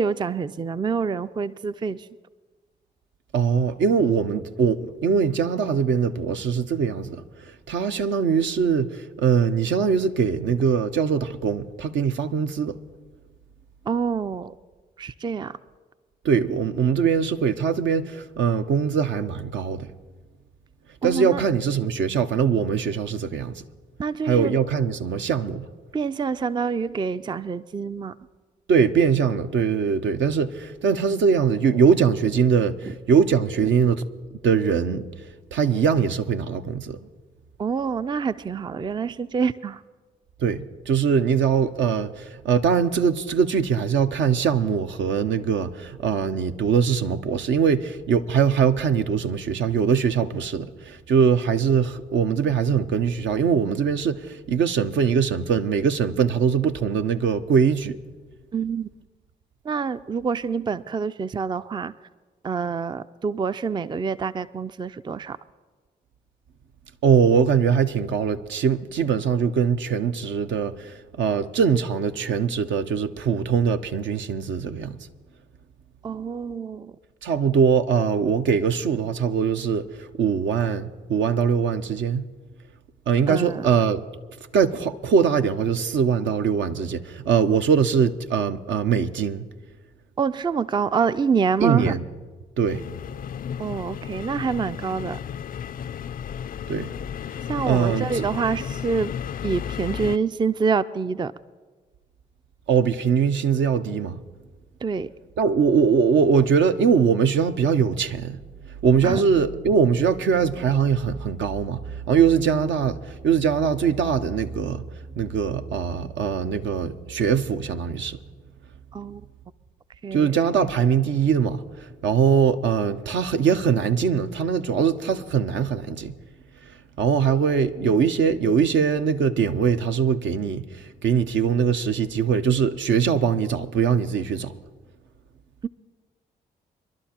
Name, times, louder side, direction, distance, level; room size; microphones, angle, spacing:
voice 1, 0.0-2.1 13.9-14.5 15.0-15.6 21.0-21.4 24.0-24.5 25.9-28.2 37.6-39.8 58.5-58.9 59.7-61.9 62.4-65.4 76.0-76.9 83.3-83.7 90.2-91.9 93.6-95.2 97.5-99.1 99.4-101.3 104.8-105.1 109.0-109.2 118.9-119.2 120.0-120.3 135.6-135.7, right 5 dB, 20° right, 0.4 m, -26 dB
voice 2, 3.3-7.2 7.5-12.8 16.2-19.9 21.0-23.6 24.2-25.7 28.7-35.1 35.5-37.0 40.4-58.0 67.0-75.0 77.2-82.3 83.1-84.0 84.5-89.4 91.6-92.0 92.6-92.8 96.7-96.9 97.6-98.3 102.7-104.2 105.4-108.4 108.8-114.8 115.2-118.2 120.1-126.1 127.0-134.5, right 6 dB, 65° right, 0.7 m, -22 dB
sound 1, 92.7-100.2, left 8 dB, 45° left, 0.4 m, -33 dB
25.0 x 11.5 x 2.9 m
hypercardioid pair, 40°, 21 cm